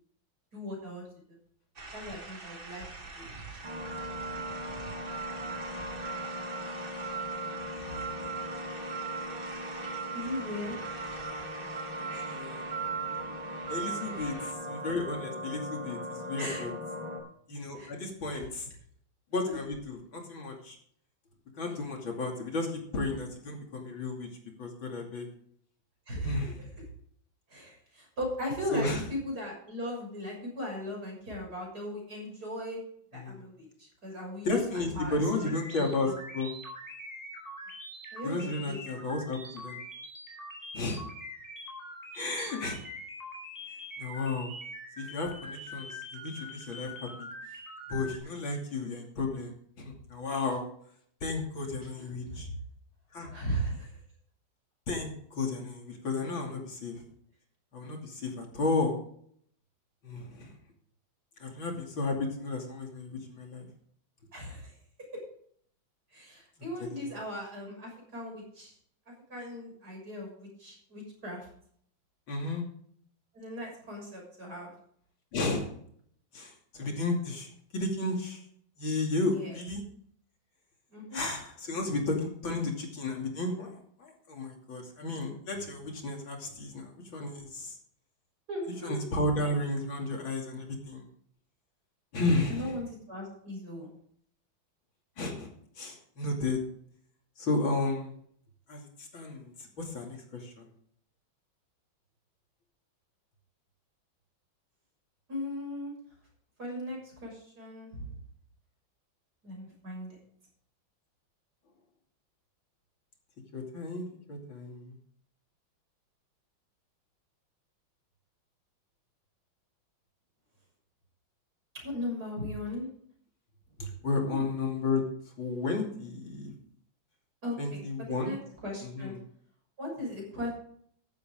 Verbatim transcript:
do what I want to do. That's what I think I would like to do. Is it real? A little bit, to be very honest, a little bit is real, but you know, at this point, what can we do? Nothing much. We can't do much about it. We just keep praying that you don't become a real witch because God I beg. Oh, I feel So like people that love me, like people I love and care about, they will enjoy that I'm a witch because I will use my definitely, but the powers ones you to don't care about, bro, the ones you don't care about, what's happened to them? Now, wow. So if you have connections, the witch will make your life happy. But if you don't like you, you're in problem. Now, wow. Thank God you're not a witch. Ha. Thank God you're not a witch. Because I know I will not be safe. I will not be safe at all. Mm. I've never been so happy to know that someone is not a witch in my life. I'm Even telling this you. our um African witch, African idea of witch witchcraft Mm-hmm. is a nice concept to have. To begin, kiddikinch, yeah, yo, Yes. really? Mm-hmm. So you want to be talking, turning to chicken and be doing why, why? Oh my god! I mean, let your witchness have steez now. Which one is which one is powder rings around your eyes and everything? I do not want it to have Izo. Noted. So um, as it stands, what's our next question? Mm, for the next question, let me find it. Take your time. Take your time. What number are we on? We're on number twenty, Okay, for the twenty-one. next question, Mm-hmm. what is a question?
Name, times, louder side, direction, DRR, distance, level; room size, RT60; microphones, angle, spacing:
voice 1, 0.5-1.4 1.9-2.9 3.1-3.6 7.8-7.9 9.8-9.9 10.1-10.8 13.6-13.7 16.4-16.6 17.7-17.9 18.3-18.4 26.1-26.8 27.5-32.8 33.1-35.8 38.1-38.8 51.8-52.5 53.2-54.0 64.3-64.7 65.1-65.2 66.1-68.8 69.1-71.5 73.3-74.7 79.2-79.5 80.9-81.2 88.5-89.1 92.5-93.9 105.3-105.9 106.6-108.1 109.4-110.1 121.7-122.9 124.3-124.4 127.4-128.4 128.6-129.2 129.8-130.5, left 1 dB, 50° right, -1 dB, 7.2 m, -38 dB
sound 1, 1.8-14.5, right 5 dB, 30° right, 1.7 m, -40 dB
sound 2, 3.6-17.2, left 1 dB, 75° right, 5.7 m, -39 dB
voice 2, 12.2-12.6 13.7-16.7 17.5-18.7 19.3-20.8 21.6-24.3 24.6-25.3 26.2-26.6 28.7-29.0 33.1-33.4 34.5-36.5 38.2-39.8 40.7-41.0 42.1-42.8 44.0-44.5 45.0-47.3 47.9-50.6 51.2-52.5 53.1-53.3 54.9-57.0 57.7-58.9 60.0-60.5 61.4-63.7 66.8-66.9 72.3-72.6 75.3-75.7 76.3-78.4 78.8-79.8 81.1-87.7 88.8-91.0 92.1-92.7 95.2-95.5 95.8-96.6 97.4-98.1 98.7-100.7 113.5-115.0 123.8-125.0 125.4-126.5 127.6-128.3 128.8-129.2, left 3 dB, 75° left, 1 dB, 3.5 m, -33 dB
sound 3, 35.2-48.2, left 1 dB, 10° left, 4.4 m, -44 dB
14.5 x 11.5 x 3.7 m, 0.63 s
omnidirectional pair, 2.2 m